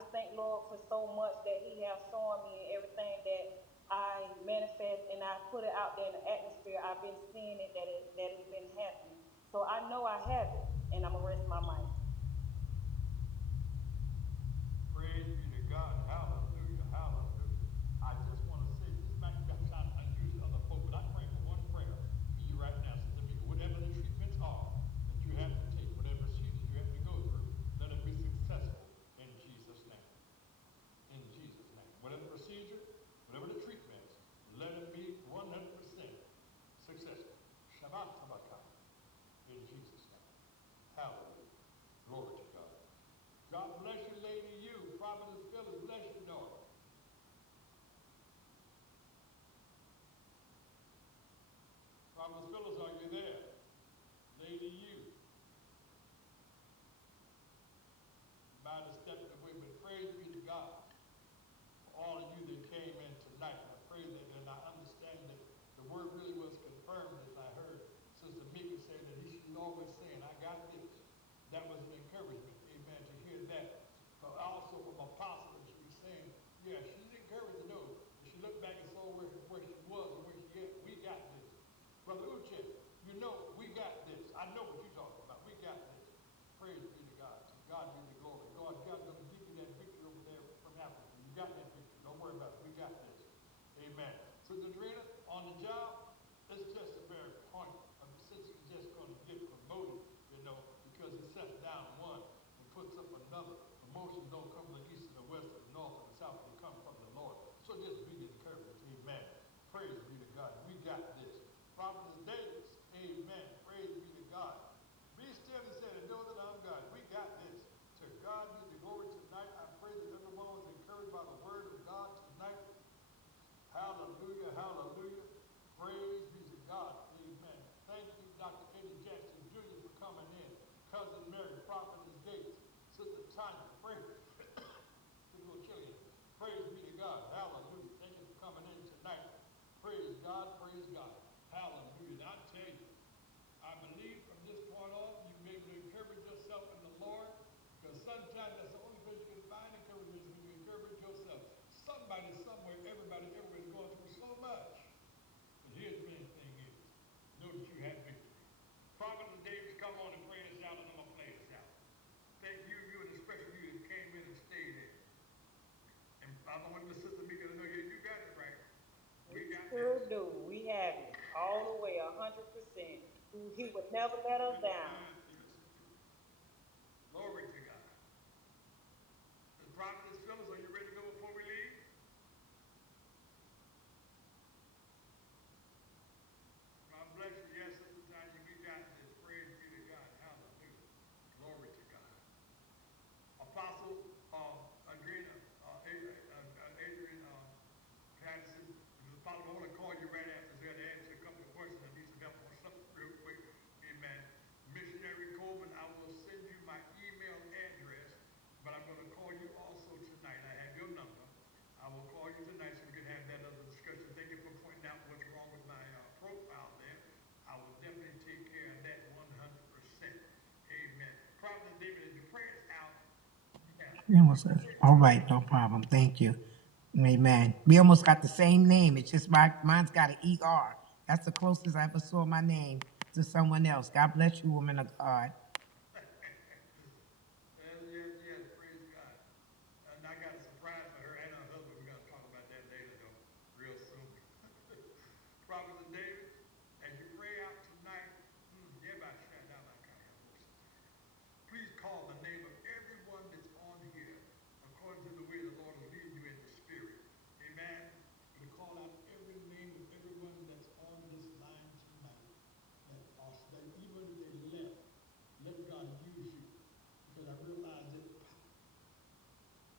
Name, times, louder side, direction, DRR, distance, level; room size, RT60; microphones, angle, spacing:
voice 1, 0.0-3.5 3.9-9.2 9.5-11.9 169.3-169.4 169.7-172.4 172.8-173.0 173.3-175.0, equal, 5° right, 9 dB, 5.4 m, -41 dB
sound 1, 10.3-28.7, left 7 dB, 60° left, 1.0 m, -39 dB
voice 2, 14.9-17.6 18.0-22.0 22.4-24.7 25.1-28.9 29.2-30.0 31.1-32.9 33.3-34.2 34.5-36.2 36.8-37.4 37.7-38.8 39.5-40.2 40.9-41.4 42.0-42.8 43.5-46.6 52.1-53.5 54.3-55.1 58.5-60.9 61.9-65.4 65.8-67.8 68.1-71.0 71.5-73.7 74.2-76.3 76.6-77.9 78.2-81.5 82.1-82.7 83.0-86.1 86.6-93.2 93.7-96.0 96.5-97.7 98.0-100.0 100.3-102.3 102.6-111.4 111.7-114.6 115.1-117.7 118.0-122.6 123.4-125.3 125.7-130.5 130.9-132.5 132.9-134.8 135.3-139.3 139.8-141.2 141.5-142.9 143.6-147.4 147.8-154.9 155.6-156.8 157.4-158.5 158.9-161.7 162.4-165.0 166.2-168.6 169.2-169.9 171.1-171.7 174.5-175.8 177.1-178.0 179.6-181.9 186.9-190.8 191.3-192.2 193.4-194.0 194.3-197.5 198.2-211.3 211.8-223.0 223.6-224.2 224.6-225.1 235.9-237.0 237.5-239.2 239.8-243.2 243.5-246.4 246.8-248.1 248.5-251.0 251.5-254.2 254.6-258.0 258.3-262.2 262.8-264.8 265.4-266.5 267.0-268.3, left 3 dB, 80° left, 6 dB, 7.4 m, -51 dB
voice 3, 224.1-226.4 226.9-230.7 231.1-232.8 233.1-235.3, right 7 dB, 80° right, 16 dB, 1.0 m, -25 dB
25.5 x 25.0 x 9.2 m, 0.75 s
wide cardioid pair, 100°, 34 cm